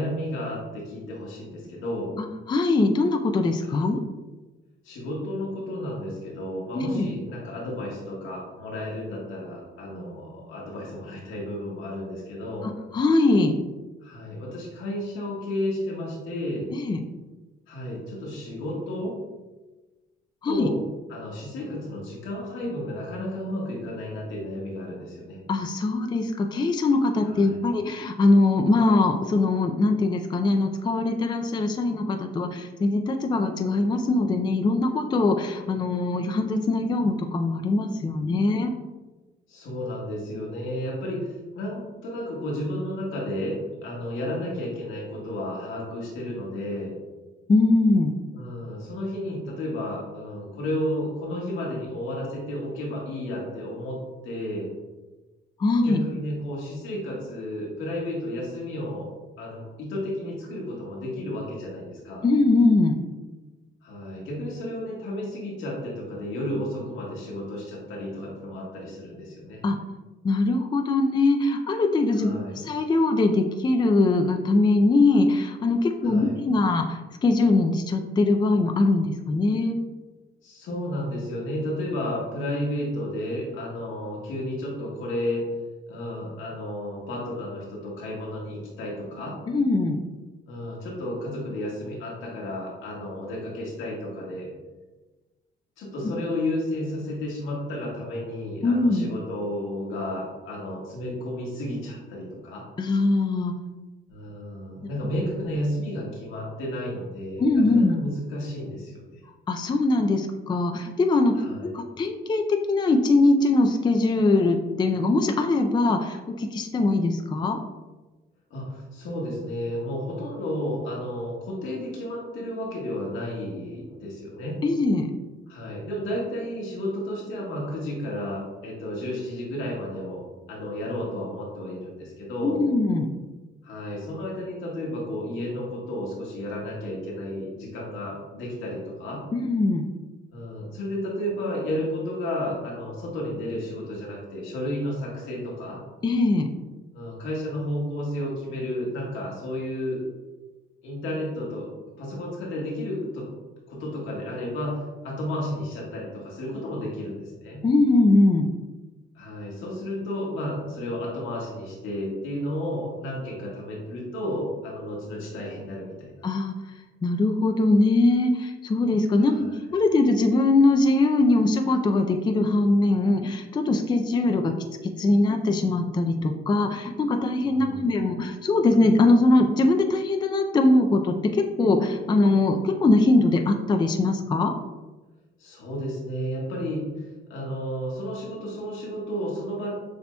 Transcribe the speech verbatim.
悩みがあって聞いてほしいんですけど、あ、はい、どんなことですか？仕事のことなんですけど、まあ、もええ。しなんかアドバイスとかもらえるんだったら、あの、アドバイスもらいたい部分もあるんですけあ、ど、はい。はい、私会社を経営してまして、ええ、はい、ちょっと仕事はい。と、あの、私生活の時間配分がなかなかうまくいかないなっていう悩みがあるんですよね。あ、そうですか。経営者の方ってやっはい。ぱり、あの、まあ、その、なんていうんですかね、あの、使われてらっしゃる社員の方とは全然立場が違いますのでね、いろんなことを、あの、煩雑な業務とかもありますよね。そうなんですよね。やっぱりなんとなくこう自分の中で、あの、やらなきゃいけないことは把握してるので、うん。うん、その日に例えば、うん、これをこの日までに終わらせておけばいいやって思って、はい。逆にね、こう私生活、プライベート、休みをあの、意図的に作ることもできるわけじゃないですうか。んうん。はい。逆にそれをね、溜めすぎちゃってとかで夜遅くまで仕事しちゃったりとかってのもあったりするんですよね。あ、なるほどね。ある程度自分のはい。裁量でできるがために、あの、結構無はい。理なスケジュールにしちゃってる場合もあるんですかね？そうなんですよね。例えばプライベートで、あの、急にちょっとこれ、うん、あの、パートナーの人と買い物に行きたいとか、うん。うん、ちょっと家族で休みあったから、あの、お出かけしたいとかで、ちょっとそれを優先させてしまったがために、あの、うん。仕事が、あの、詰め込みすぎちゃったりとか、ああ、うん、なんか明確な休みが決まってないので、なかなかうんうん。難しいんですよね。あ、そうなんですか。では、あの、なんかはい。典型的ないちにちのスケジュールっていうのがもしあれば、お聞きしてもいいですか？あ、そうですね。もうほとんど、あの、固定で決まってるわけではないんですよね。ええ。はい。でも大体仕事としては、まあ、くじから、えっと、じゅうしちじぐらいまでを、あの、やろうとは思ってはいるんですけうど、ん。はい。その間に例えば、こう、家のことを少しやらなきゃいけない時間ができたりとか、うん。うん、それで例えばやることが、あの、外に出る仕事じゃなくて、書類の作成とか、ええ。うん、会社の方向性を決める、なんかそういうインターネットとパソコンを使ってできるとこととかであれば、後回しにしちゃったりとかすることもできるんですね。うんうんうん。はい。そうすると、まあ、それを後回しにしてっていうのを何件か貯めると、あの、後々大変になるみたいな。ああ、なるほどね。そうですか。なんか、はい。ある程度自分の自由にお仕事ができる反面、ちょっとスケジュールがキツキツになってしまったりとか、なんか大変な場うん。面もそうですね、あの、その、自分で大変だなって思うことって結構、あの、結構な頻度であったりしますか？そうですね。やっぱり、あの、その仕事その仕事をその場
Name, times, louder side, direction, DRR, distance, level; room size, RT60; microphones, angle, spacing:
voice 1, 0.0-2.1 3.6-3.8 4.8-12.7 14.0-16.7 17.7-19.1 20.4-20.8 21.1-25.4 27.2-27.6 39.5-46.9 48.3-54.0 54.2-54.7 55.8-59.1 59.4-62.3 63.8-69.6 72.1-72.6 76.0-76.4 80.4-85.4 85.9-89.3 90.5-94.5 95.8-102.6 104.1-109.2 111.3-111.7 118.5-124.6 125.5-130.2 130.5-132.6 133.6-139.2 140.3-145.8 146.9-150.0 150.8-151.7 152.0-153.3 153.7-157.6 159.1-166.3 169.2-169.6 177.5-177.9 185.4-189.7, left 1 dB, 90° left, -3 dB, 1.4 m, -32 dB
voice 2, 2.2-4.0 6.7-7.1 12.6-13.5 16.7-17.0 20.4-20.7 25.5-38.7 47.5-48.1 55.6-56.0 62.2-63.0 69.6-69.8 70.2-72.3 72.6-79.8 89.5-90.0 98.6-99.1 102.8-103.6 104.8-104.9 107.4-108.0 109.5-117.6 124.6-125.1 132.4-133.1 139.3-139.9 146.0-146.5 157.6-158.5 166.2-166.5 167.0-174.5 175.0-184.5, left 2 dB, 20° left, 5 dB, 0.3 m, -22 dB
6.7 x 2.8 x 2.2 m, 1.2 s
cardioid pair, 90°, 20 cm